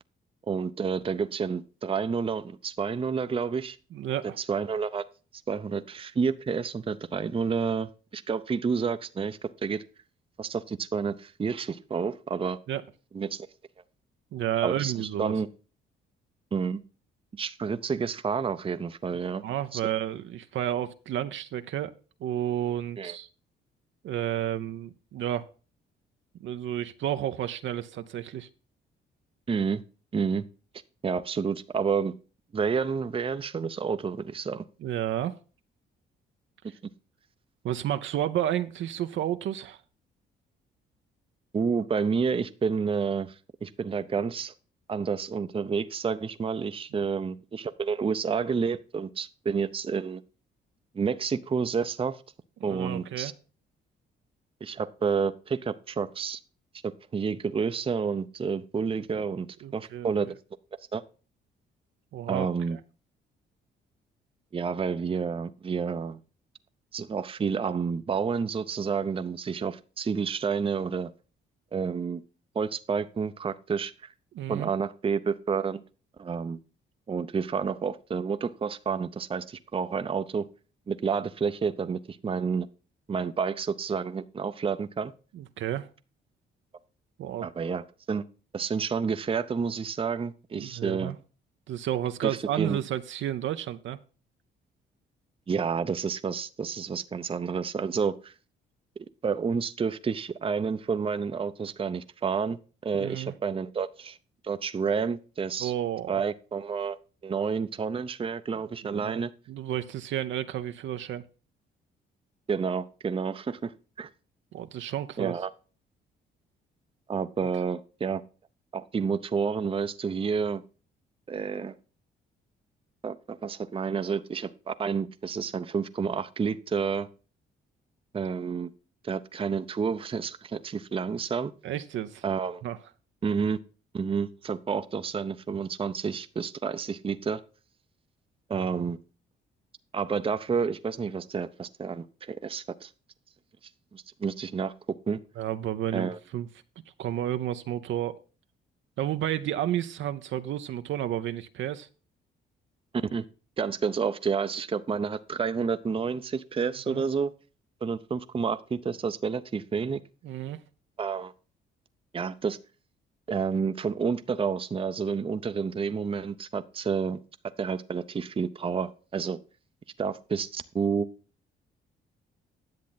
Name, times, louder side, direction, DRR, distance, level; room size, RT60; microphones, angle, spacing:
voice 1, 0.5-3.8 4.4-5.0 5.5-9.8 10.4-12.6 13.1-13.5 14.6-15.5 16.5-16.8 17.3-19.4 19.7-19.8 23.0-23.2 29.5-29.8 30.1-30.5 31.0-32.1 32.5-34.6 41.5-44.5 44.9-50.2 50.9-52.2 52.6-53.3 54.6-56.4 56.8-59.5 59.7-60.3 60.9-61.0 62.3-62.8 64.5-66.2 66.9-71.1 71.7-72.2 72.5-73.9 74.5-75.8 76.2-76.6 77.1-80.5 80.9-82.7 83.1-85.1 87.4-88.2 88.5-91.1 92.2-92.8 95.5-98.3 99.2-104.2 104.4-105.7 106.1-107.0 107.2-109.3 112.5-113.7 114.0-114.1 115.2-115.5 117.1-118.2 118.7-120.6 121.3-121.7 123.0-127.1 128.1-128.7 129.0-131.5 132.2-132.6 133.2-133.6 133.9-137.4 138.5-139.0 139.9-142.9 143.9-144.7 145.1-145.2 145.9-146.2 152.9-153.2 153.6-157.3 157.8-160.0 161.0-161.3 162.1-162.6 163.3-167.2 167.6-169.4 170.0-171.1, right 6 dB, 30° right, 10 dB, 0.6 m, -29 dB
voice 2, 3.9-4.4 12.7-12.8 14.3-15.4 19.4-21.9 22.2-23.3 24.0-25.5 26.4-28.5 34.8-35.4 36.7-36.8 37.6-39.8 52.6-53.3 59.6-60.1 62.1-62.8 74.3-74.7 85.3-85.9 87.2-87.5 90.6-91.2 91.7-94.0 102.9-103.3 105.6-106.2 108.9-111.2 114.5-115.3 131.6-132.2 132.6-132.8 145.4-146.5 147.0-148.2 149.0-151.9 156.9-157.0 160.2-160.6, right 11 dB, 75° right, 9 dB, 0.7 m, -31 dB
10.5 x 7.4 x 3.9 m, 0.35 s
cardioid pair, 90°, 20 cm